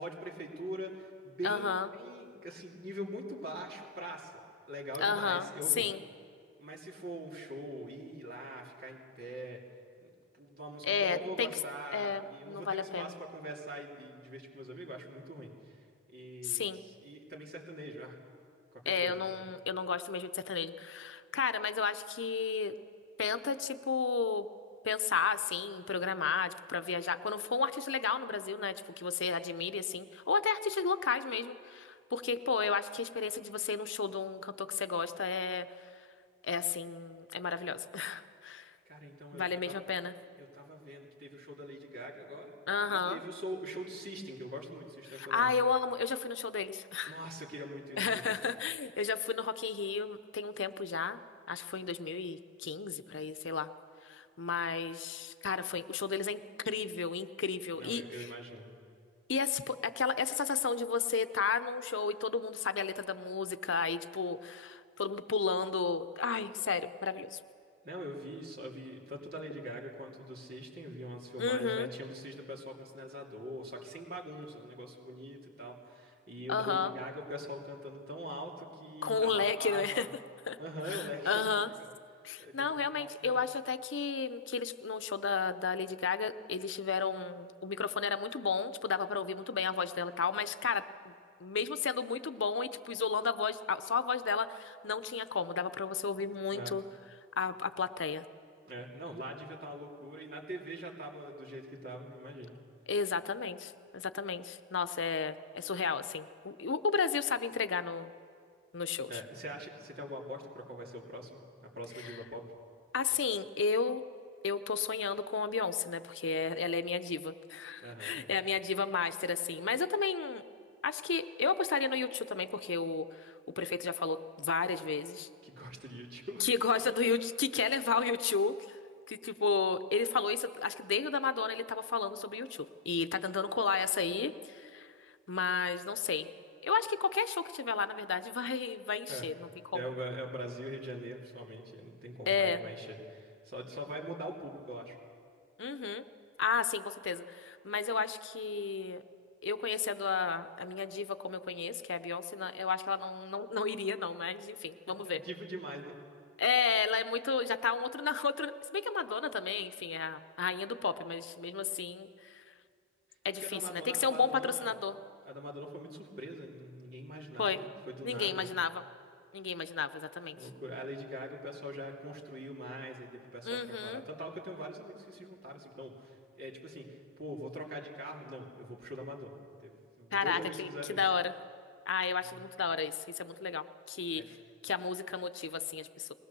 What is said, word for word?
de prefeitura, bem, uhum. bem assim, nível muito baixo, praça, legal demais. Uhum. Eu sim. Vou. Mas se for um show, ir lá, ficar em pé, uma música é, que eu vou tem gostar, que, é, e eu não, não vale a pena. Espaço para conversar e, e divertir com meus amigos, eu acho muito ruim. E, sim. E também sertanejo, ah, é, eu não, eu não gosto mesmo de sertanejo. Cara, mas eu acho que tenta, tipo, pensar, assim, programar, tipo, pra viajar. Quando for um artista legal no Brasil, né, tipo, que você admire, assim, ou até artistas locais mesmo. Porque, pô, eu acho que a experiência de você ir num show de um cantor que você gosta é... É assim, é maravilhosa. Cara, então vale mesmo a pena. Eu tava vendo que teve o show da Lady Gaga agora. Aham. Teve o show, o show do System, que eu gosto muito do System. Ah, eu amo, eu já fui no show deles. Nossa, eu queria muito ir. Eu já fui no Rock in Rio, tem um tempo já. Acho que foi em dois mil e quinze, por aí, sei lá. Mas, cara, foi, o show deles é incrível, incrível. Não, e, eu imagino. E essa, aquela, essa sensação de você estar num show e todo mundo sabe a letra da música, aí, tipo... Todo mundo pulando. Ai, sério, maravilhoso. Não, eu vi, só vi tanto da Lady Gaga quanto do System, eu vi umas filmagens, uhum. né? Tinha do System o pessoal com sinalizador, só que sem bagunça, um negócio bonito e tal. E o uhum. da Lady Gaga, o pessoal cantando tão alto que... Com o leque, né? Aham, o leque. Uhum. Não, realmente, eu acho até que, que eles, no show da, da Lady Gaga, eles tiveram... O microfone era muito bom, tipo, dava pra ouvir muito bem a voz dela e tal, mas, cara... Mesmo sendo muito bom e, tipo, isolando a voz, só a voz dela não tinha como. Dava pra você ouvir muito é. a, a plateia. É, não, lá devia estar uma loucura e na T V já tava do jeito que tava, imagina. Exatamente, exatamente. Nossa, é, é surreal, assim. O, o Brasil sabe entregar no, nos shows. É, você acha que você tem alguma aposta pra qual vai ser o próximo? A próxima diva pop? Assim, eu... Eu tô sonhando com a Beyoncé, né? Porque ela é minha diva. Uhum. É a minha diva master, assim. Mas eu também... Acho que eu apostaria no U dois também, porque o, o prefeito já falou várias vezes. Que gosta do U dois. Que gosta do U dois, que quer levar o U dois. Que, tipo, ele falou isso, acho que desde o da Madonna ele tava falando sobre o U dois. E ele tá tentando colar essa aí, mas não sei. Eu acho que qualquer show que tiver lá, na verdade, vai, vai encher, é, não tem como. É o, é o Brasil e Rio de Janeiro, principalmente, não tem como é. vai, vai encher. Só, só vai mudar o público, eu acho. Uhum. Ah, sim, com certeza. Mas eu acho que... Eu conhecendo a, a minha diva como eu conheço, que é a Beyoncé, eu acho que ela não, não, não iria, não, mas enfim, vamos ver. Diva demais, né? É, ela é muito. Já tá um outro na outra. Se bem que a Madonna também, enfim, é a, a rainha do pop, mas mesmo assim. É difícil, né? Tem que ser um bom patrocinador. A da Madonna foi muito surpresa, ninguém imaginava. Foi. foi do ninguém nada. imaginava. Ninguém imaginava, exatamente. A Lady Gaga, o pessoal já construiu mais, aí teve o pessoal uhum. preparado. Tanto que eu tenho vários amigos que se juntaram, assim, então, é tipo assim, pô, vou trocar de carro? Não, eu vou pro show da Madonna. Caraca, que, que da hora. Ah, eu acho muito da hora isso, isso é muito legal. Que, é. que a música motiva, assim, as pessoas.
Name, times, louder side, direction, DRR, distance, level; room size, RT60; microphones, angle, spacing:
voice 1, 0.0-4.4 4.7-5.9 6.6-9.6 10.0-15.8 16.1-18.2 18.7-19.4 38.9-39.8 40.4-42.5 43.1-45.5 47.1-48.4 57.7-58.7 67.8-80.1 80.6-81.9 82.4-83.4 96.5-96.7 98.6-102.6 109.1-112.4 117.8-118.2 125.4-126.4 139.1-139.3 139.7-145.0 155.0-155.9 163.4-164.7 165.2-168.6 170.3-179.3 179.6-181.0 182.2-182.4 184.1-184.3, equal, 50° right, 0 dB, 2.7 m, -43 dB
voice 2, 1.4-1.9 5.0-5.5 5.8-6.0 10.8-11.5 11.9-13.1 16.4-16.8 18.9-22.7 23.2-24.5 24.8-35.7 36.4-38.7 39.3-40.1 42.7-43.2 45.1-47.2 48.0-51.2 51.5-53.7 54.0-58.3 59.3-67.4 71.4-71.9 76.5-76.9 79.0-80.1 80.5-80.6 80.9-81.7 82.2-91.1 91.4-96.8 97.4-98.2 102.9-108.1 108.7-109.1 112.0-112.1 112.9-114.0 114.4-120.4 120.8-125.3 126.4-128.8 129.1-134.9 135.3-136.3 136.6-139.8 142.3-142.6 145.6-146.0 146.4-149.0 149.4-155.2 156.4-162.4 163.2-165.0 167.4-167.6 168.0-168.8 169.3-170.4 173.4-174.0 180.1-181.3 181.9-184.2 184.6-186.1, left 5 dB, 90° left, 13 dB, 0.7 m, -33 dB
21.0 x 19.0 x 6.8 m, 2.2 s
head